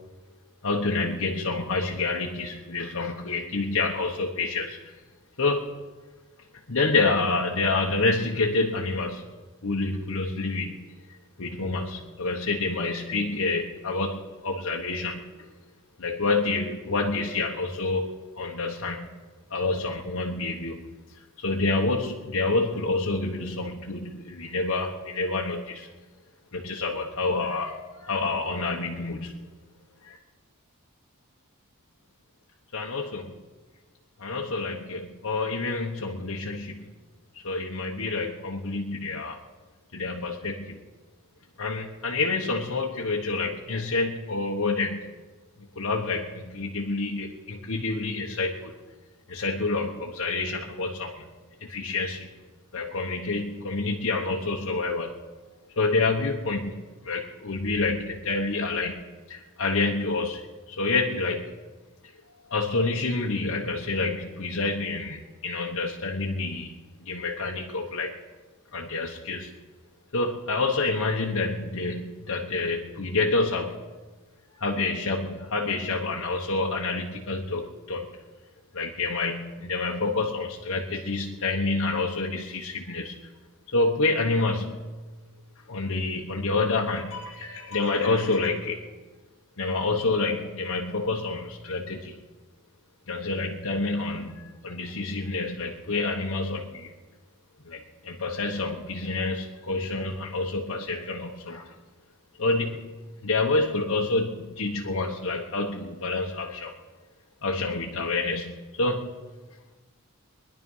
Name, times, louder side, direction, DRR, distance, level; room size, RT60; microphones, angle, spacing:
voice 1, 0.6-4.9 5.4-5.6 6.7-9.3 9.6-10.7 11.4-15.2 16.0-19.2 19.5-20.9 21.4-25.9 26.5-29.5 30.0-30.2 32.7-33.3 34.2-36.8 37.4-39.4 39.9-40.8 41.6-45.1 45.8-48.7 49.3-51.3 51.6-52.3 52.7-55.1 55.8-61.5 62.5-66.7 67.0-68.1 68.7-69.5 70.1-73.8 74.6-78.1 78.7-83.2 83.7-85.0 85.7-88.8 89.6-92.1 93.1-96.9 97.7-101.7 102.4-103.0 103.2-106.7 107.4-109.1, left 3 dB, 65° left, -2 dB, 1.3 m, -28 dB
21.0 x 11.0 x 5.6 m, 1.3 s
head